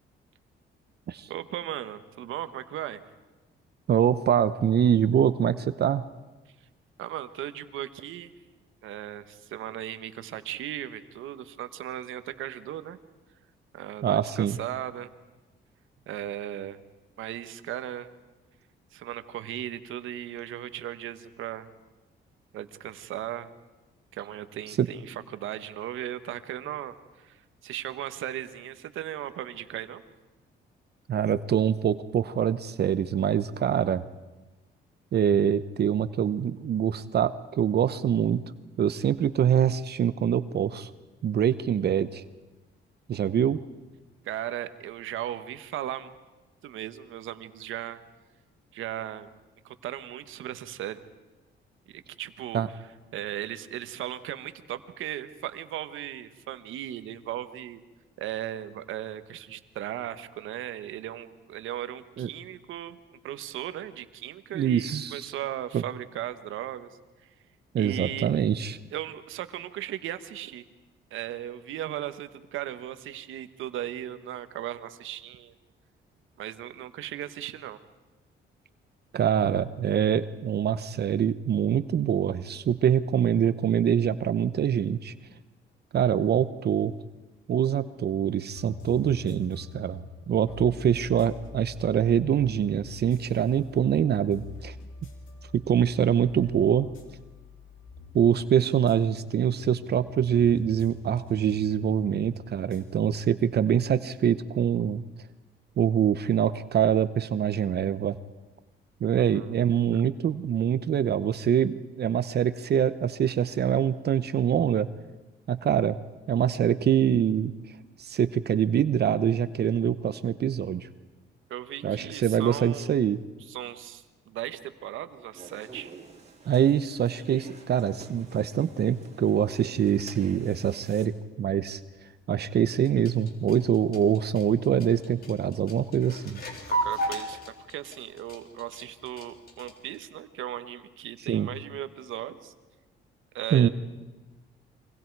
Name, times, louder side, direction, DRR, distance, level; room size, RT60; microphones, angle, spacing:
voice 1, 1.3-3.0 7.0-8.3 8.8-13.0 13.7-15.1 16.1-16.8 17.2-18.1 18.9-21.7 22.5-23.5 24.1-30.0 44.2-46.1 46.6-48.0 48.7-49.3 49.6-51.0 51.9-52.6 53.1-57.8 58.2-63.0 63.2-67.3 67.8-68.3 68.9-70.6 71.1-75.6 76.4-77.8 109.2-109.5 121.5-123.0 123.4-125.9 136.7-137.4 137.7-142.5 143.3-143.7, right 12 dB, 85° right, 11 dB, 1.3 m, -37 dB
voice 2, 3.9-6.0 14.0-14.6 24.7-24.9 31.1-34.0 35.1-38.4 38.8-40.9 41.2-42.2 43.1-43.6 52.5-52.7 62.2-62.3 64.5-65.3 65.7-65.8 67.7-68.8 79.1-85.1 85.9-86.9 87.5-90.0 90.3-94.7 95.5-96.9 98.1-105.0 105.8-108.2 109.0-114.9 115.5-116.0 116.3-117.5 118.0-120.9 121.8-123.2 126.5-131.8 132.3-136.4 141.3-141.5 143.5-143.7, right 9 dB, 55° right, 13 dB, 0.9 m, -24 dB
sound 1, 88.6-103.8, left 4 dB, 90° left, 2.8 m, -47 dB
sound 2, 125.3-131.1, right 5 dB, 35° right, 3.6 m, -49 dB
sound 3, 132.7-140.0, right 2 dB, 50° left, 4.1 m, -34 dB
30.0 x 24.0 x 4.7 m, 1.1 s
cardioid pair, 90°, 20 cm